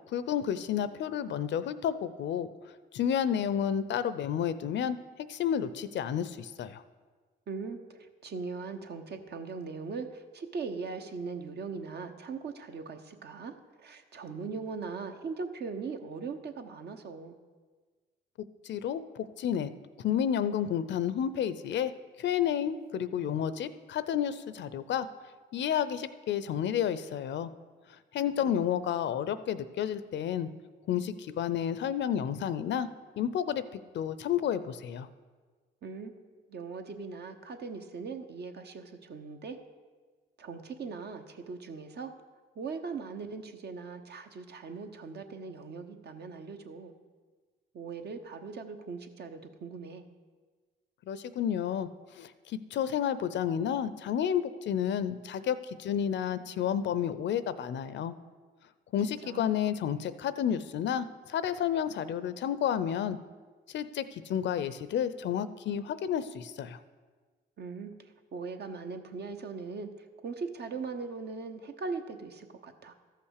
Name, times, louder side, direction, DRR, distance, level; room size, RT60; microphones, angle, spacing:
voice 1, 0.1-2.5 2.9-5.0 5.3-6.8 18.6-19.7 20.0-21.9 22.2-25.1 25.5-27.5 28.1-30.5 30.9-32.9 33.2-35.1 51.1-51.9 52.1-58.1 58.9-63.2 63.7-66.8, left 9 dB, 65° left, 14 dB, 0.6 m, -31 dB
voice 2, 7.5-17.4 28.4-28.6 35.8-36.1 36.5-39.6 40.4-42.1 42.5-46.9 47.7-50.1 59.2-59.5 67.6-67.9 68.3-72.9, right 4 dB, 55° right, 6 dB, 1.1 m, -40 dB
13.5 x 5.8 x 6.5 m, 1.4 s
cardioid pair, 90°, 20 cm